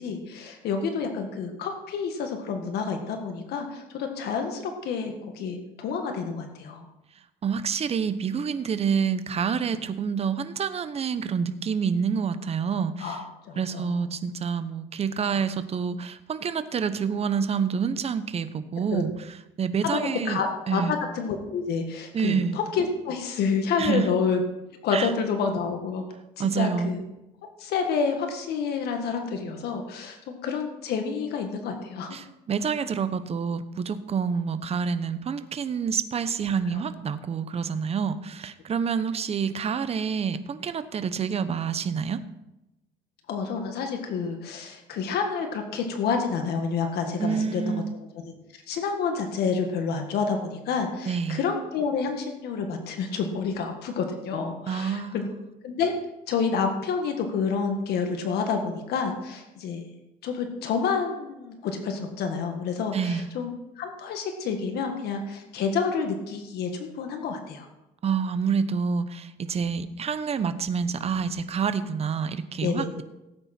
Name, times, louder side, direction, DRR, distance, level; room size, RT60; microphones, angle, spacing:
voice 1, 0.0-6.8 13.0-13.8 18.9-19.0 19.9-24.4 24.8-26.0 26.4-27.0 27.6-32.2 36.7-36.9 43.3-47.8 48.2-48.3 48.7-55.3 55.6-55.9 56.3-59.8 60.2-67.7 72.6-72.9, left 5 dB, 75° left, 4 dB, 1.8 m, -29 dB
voice 2, 7.4-13.2 13.6-19.1 19.6-20.4 20.7-21.0 22.1-22.6 23.8-24.1 24.9-25.1 26.4-26.9 32.1-42.2 47.2-47.9 51.1-51.5 54.7-55.4 62.9-63.3 68.0-73.0, right 6 dB, 40° right, 12 dB, 1.0 m, -27 dB
17.0 x 8.9 x 4.4 m, 0.93 s
cardioid pair, 110°, 17 cm